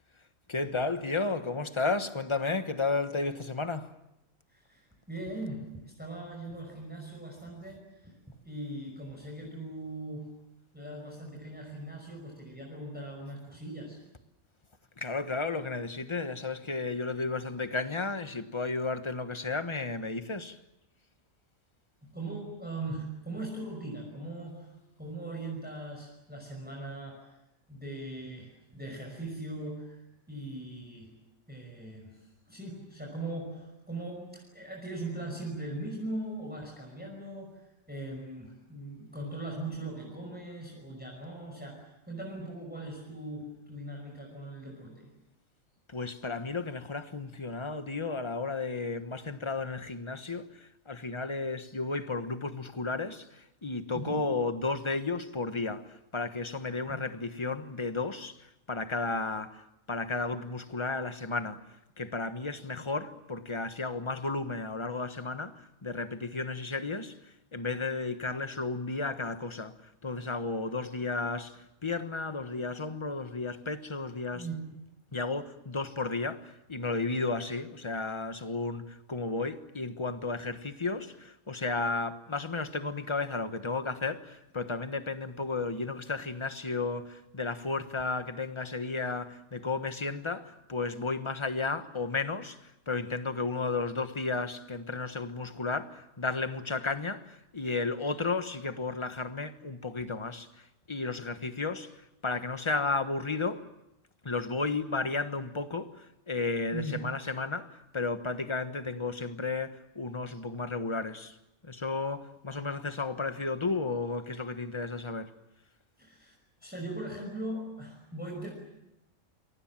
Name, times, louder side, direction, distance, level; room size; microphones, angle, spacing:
voice 1, 0.5-3.9 15.0-20.6 45.9-59.6 59.9-61.6 62.0-67.2 67.5-69.7 70.0-74.5 75.1-101.9 102.2-103.7 104.2-111.4 111.6-115.3, left 3 dB, 20° left, 1.3 m, -33 dB
voice 2, 4.5-8.1 8.4-10.3 10.7-14.0 22.0-27.3 27.7-30.0 30.3-31.1 31.5-32.2 32.5-37.6 37.9-45.1 53.9-54.2 56.9-57.0 74.3-74.6 106.7-107.1 116.0-116.3 116.6-118.5, right 2 dB, 5° right, 5.7 m, -40 dB
28.0 x 23.5 x 7.5 m
omnidirectional pair, 1.4 m